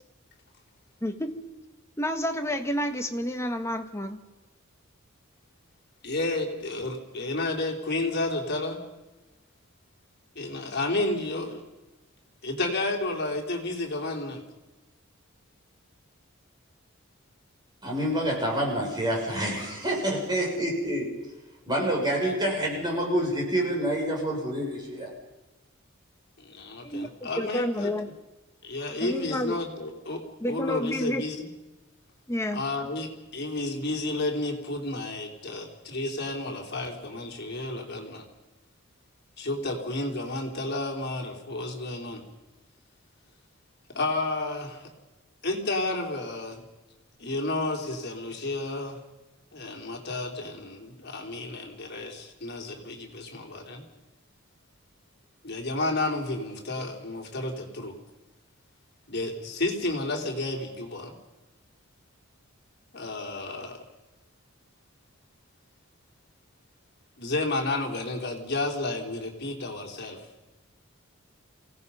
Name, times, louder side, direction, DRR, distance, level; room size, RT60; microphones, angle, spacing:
voice 1, 1.0-1.4 2.0-4.2 26.8-28.1 29.0-29.6 30.4-31.2 32.3-32.6, left 1 dB, 15° left, 5 dB, 1.4 m, -30 dB
voice 2, 6.0-8.8 10.4-11.6 12.4-14.4 22.2-22.4 26.4-28.0 28.6-31.5 32.5-38.2 39.4-42.2 43.9-44.9 45.4-46.6 47.2-49.0 49.5-53.8 55.4-57.9 59.1-61.1 62.9-63.8 67.2-70.2, left 2 dB, 55° left, 1 dB, 3.4 m, -31 dB
voice 3, 17.8-21.1 21.7-25.1, right 1 dB, 20° right, -2 dB, 6.7 m, -27 dB
28.0 x 17.5 x 5.6 m, 1.1 s
head